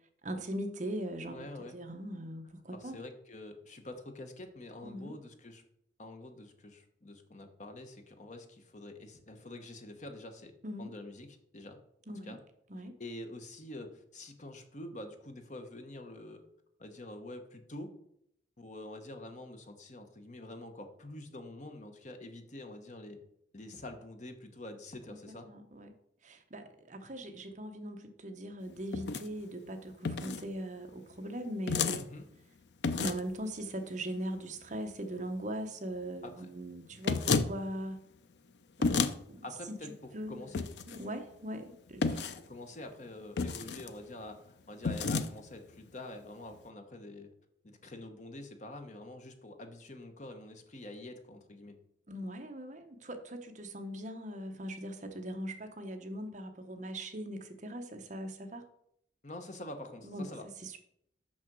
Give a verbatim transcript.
intimité, heu, j'ai envie Ouais, de te ouais. dire, hein, heu, pourquoi Alors pas? c'est vrai que je suis pas trop casquette, mais en Mmh gros mh. de ce que je en gros de ce que je de ce qu'on a parlé, c'est qu'en vrai ce qu'il faudrait ess il faudrait que j'essaie de faire déjà, c'est Mmh prendre mh. de la musique, déjà, en tout Ouais, cas. ouais. Et aussi, heu, si quand je peux, bah, du coup des fois venir le on va dire, heu, ouais plus tôt pour, heu, on va dire vraiment me sentir entre guillemets «vraiment encore plus dans mon monde», mais en tout cas éviter on va dire les les salles bondées plutôt à dix-sept heures, c'est ça? Complètement, ouais. Bah, après j'ai j'ai pas envie non plus de te dire, heu, d'éviter et de pas te confronter, heu, aux problèmes, mais, heu, Mmh mh. mais en même temps si ça te génère du stress et de l'angoisse, Après hem, tu vois, pourquoi après si tu peut-être pour peux commencer ouais, ouais, pour commencer après, heu, évoluer on va dire à on va dire à commencer à être plus tard et vraiment à prendre après des des créneaux bondés, c'est pas grave, mais vraiment juste pour habituer mon corps et mon esprit à «y être» quoi, entre guillemets. Ouais, ouais, ouais. Toi toi tu te sens bien, heu, enfin je veux dire ça te dérange pas quand il y a du monde par rapport aux machines et cetera, ça ça ça va? Non, ça, ça va par contre, ça, Ouais, ça ça va. c'est su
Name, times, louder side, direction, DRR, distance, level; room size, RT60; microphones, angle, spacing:
voice 1, 0.2-1.4 1.7-3.0 4.8-5.1 10.6-10.9 12.1-12.4 12.7-12.9 25.1-25.2 25.5-25.9 26.2-32.0 32.9-38.0 38.8-39.4 40.1-40.5 40.9-42.4 52.1-58.6 60.0-60.3 60.6-60.8, right 1 dB, 40° right, 6 dB, 0.8 m, -40 dB
voice 2, 1.3-1.8 2.7-5.6 6.0-11.8 12.2-12.4 13.0-16.4 16.8-17.9 18.6-23.2 23.5-25.5 31.9-32.3 36.2-36.5 36.9-37.2 39.4-40.7 42.3-47.3 47.6-51.8 59.2-60.5, left 1 dB, 40° left, 6 dB, 0.9 m, -46 dB
sound 1, 28.9-29.3 30.0-30.4 31.7-32.0 32.8-33.3 37.0-37.5 38.8-39.1 40.5-41.0 42.0-42.4 43.4-43.9 44.8-45.3, left 4 dB, 60° left, 0.5 m, -30 dB
6.3 x 5.9 x 6.0 m, 0.73 s
head